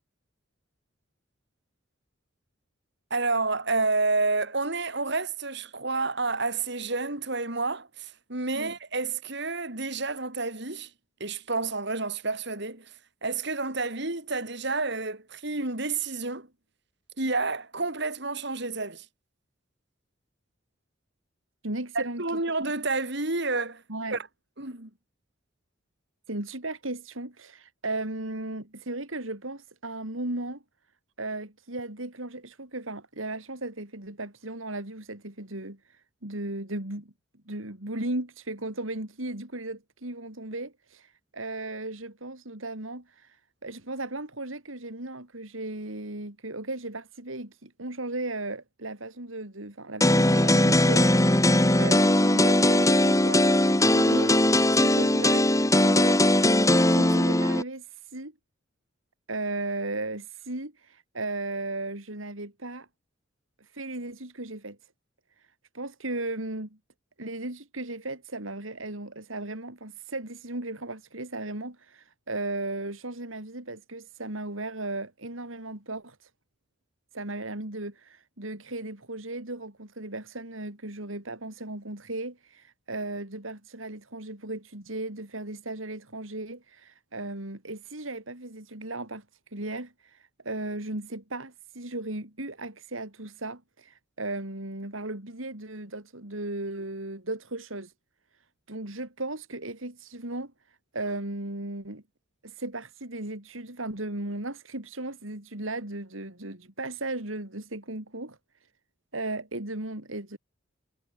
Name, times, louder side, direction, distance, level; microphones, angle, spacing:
voice 1, 3.1-10.9 11.2-12.9 13.2-16.5 17.2-19.0 21.9-23.8 24.1-24.3 24.6-24.9, right 3 dB, 60° right, 4.9 m, -29 dB
voice 2, 21.6-22.7 23.9-24.2 26.3-30.6 31.2-37.1 37.5-55.5 55.8-56.2 56.9-58.3 59.3-62.9 63.6-64.8 65.4-65.5 65.7-66.8 67.2-76.3 77.1-89.2 89.5-97.9 98.7-102.0 102.4-108.4 109.1-110.4, right 2 dB, 80° right, 4.6 m, -36 dB
sound 1, 50.0-57.6, left 1 dB, 15° left, 2.3 m, -20 dB
head